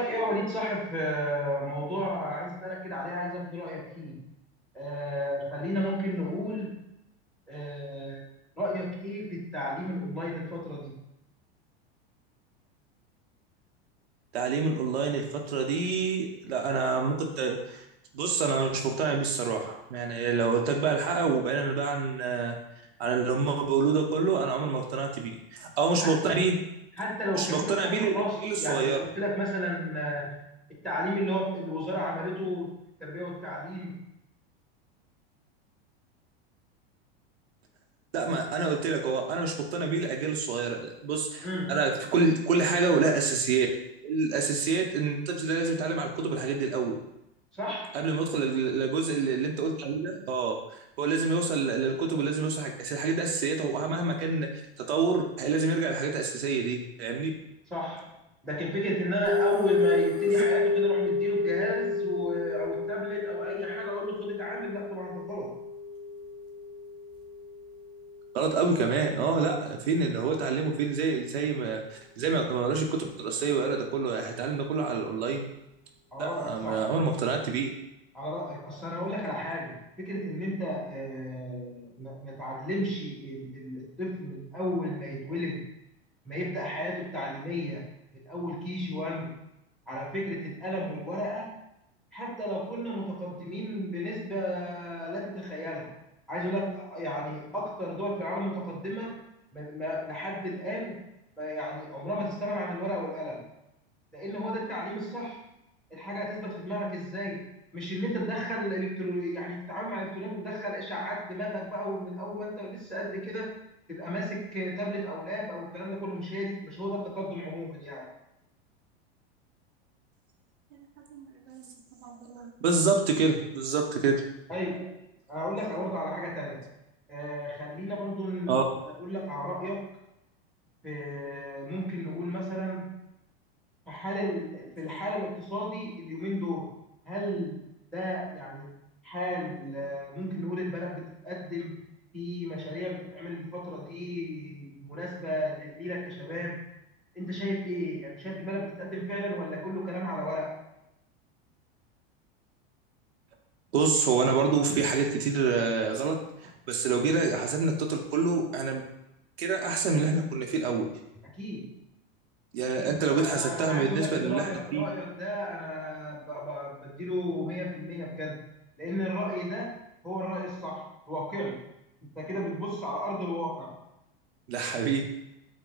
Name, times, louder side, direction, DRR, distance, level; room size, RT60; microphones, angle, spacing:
voice 1, 0.0-4.3 4.7-6.8 7.5-8.3 8.6-11.0 26.0-26.1 27.0-30.4 30.8-32.7 33.0-34.0 41.4-41.8 47.5-47.9 57.7-65.6 76.1-76.9 78.1-85.7 86.3-89.4 89.9-91.5 92.1-96.0 96.3-99.2 99.5-101.0 101.4-103.5 104.1-105.4 105.9-113.5 113.9-118.1 124.5-125.0 125.3-126.7 127.1-129.9 130.8-132.9 133.9-136.7 137.1-137.6 137.9-138.7 139.0-141.9 142.1-146.6 147.1-150.6 161.4-161.8 162.8-168.4 168.8-169.7 170.0-171.6 172.2-173.8, equal, ahead, -4 dB, 1.7 m, -33 dB
voice 2, 14.3-17.9 18.1-22.6 23.0-26.6 27.3-29.0 38.1-43.7 44.0-47.0 47.9-50.6 51.0-54.5 54.9-57.3 68.3-75.5 76.2-77.7 121.1-121.6 122.0-124.2 128.5-128.6 153.7-158.8 159.4-160.9 162.5-164.8 174.5-175.0, right 4 dB, 80° right, 2 dB, 0.8 m, -27 dB
sound 1, 59.2-68.2, left 3 dB, 15° right, 0.8 m, -29 dB
6.1 x 2.2 x 3.8 m, 0.85 s
hypercardioid pair, 105°, 31 cm